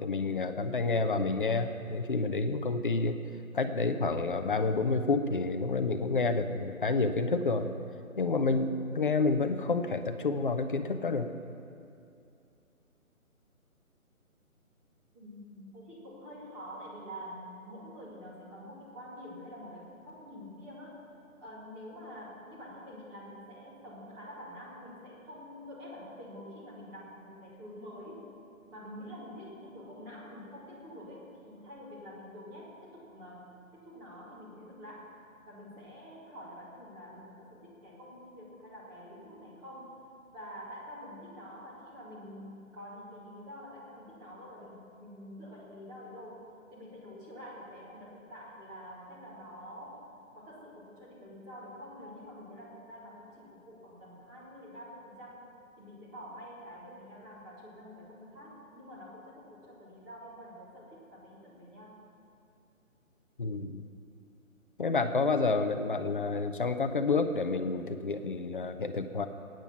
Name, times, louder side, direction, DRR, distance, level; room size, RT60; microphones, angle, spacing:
voice 1, 0.0-3.2 3.5-7.7 8.2-11.3 63.4-63.8 64.8-69.3, left 3 dB, 35° left, 7 dB, 0.8 m, -29 dB
voice 2, 15.1-20.9 21.4-28.3 28.7-35.1 35.5-40.0 40.3-50.0 50.3-55.5 55.8-62.0, equal, 10° right, -6 dB, 2.3 m, -47 dB
20.5 x 9.1 x 5.8 m, 2.6 s
figure-of-eight pair, 150°, 43 cm